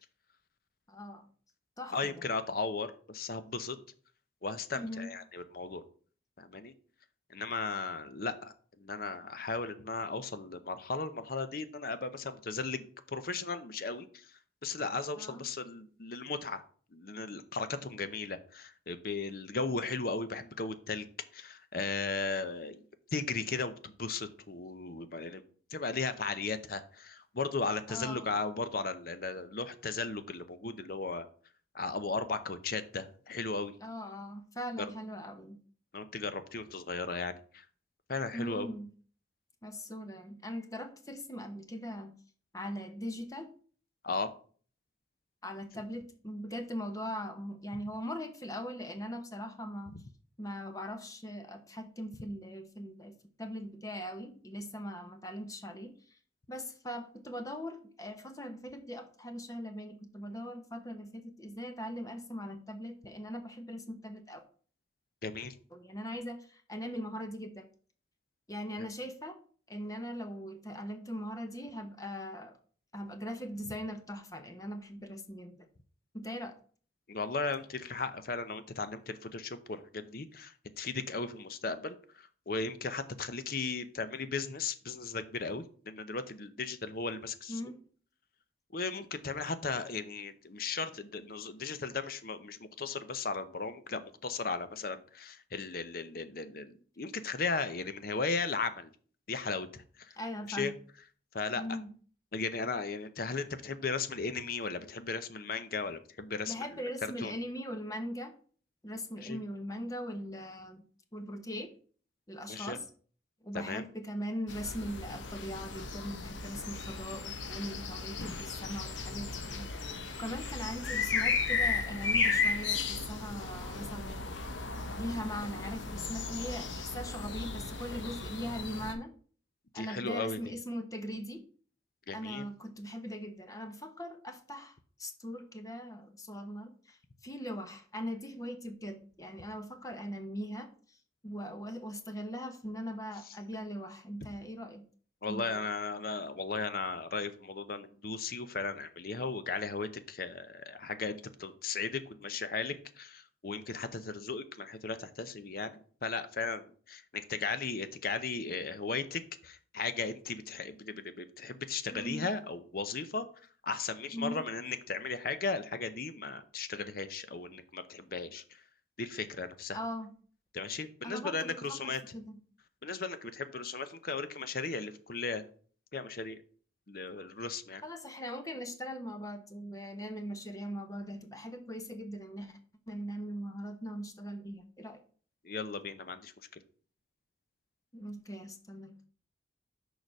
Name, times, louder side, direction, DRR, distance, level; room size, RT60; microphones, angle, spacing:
voice 1, 0.9-1.3 1.8-2.2 4.7-5.1 15.2-15.4 27.9-28.3 33.8-35.6 38.3-38.9 39.6-42.1 42.5-43.5 45.4-49.9 50.4-56.2 56.5-64.4 65.7-67.7 68.5-69.4 69.7-72.6 72.9-75.7 76.1-76.6 87.5-87.8 100.2-100.7 101.6-101.9 106.5-108.3 108.8-110.8 111.1-111.7 112.3-112.9 113.4-119.7 120.2-124.4 124.9-129.1 129.7-131.5 132.1-144.8 145.3-145.7 161.9-162.3 164.1-164.5 169.7-170.1 171.0-172.4 177.8-182.6 182.9-185.0 187.9-189.0, equal, 20° left, 7 dB, 0.9 m, -40 dB
voice 2, 1.9-3.8 4.4-5.8 6.4-6.7 7.3-8.5 8.8-14.2 14.6-16.6 16.9-21.1 21.3-22.8 23.1-25.4 25.7-31.3 31.7-33.7 34.8-34.9 35.9-37.6 38.1-38.7 44.0-44.3 65.2-65.5 68.8-68.9 77.1-87.6 88.7-98.9 99.3-100.1 100.5-100.7 101.3-101.6 102.3-106.5 107.2-107.3 109.2-109.4 112.5-112.8 113.7-113.8 129.7-130.4 132.1-132.4 145.2-155.7 156.0-163.3 163.6-168.6 169.0-169.8 170.5-172.0 172.8-175.4 175.9-176.4 176.9-177.8 185.4-186.3, left 4 dB, 50° left, 12 dB, 0.7 m, -36 dB
sound 1, 114.5-128.9, left 5 dB, 85° left, 1.0 m, -35 dB
6.6 x 5.0 x 6.1 m, 0.43 s
head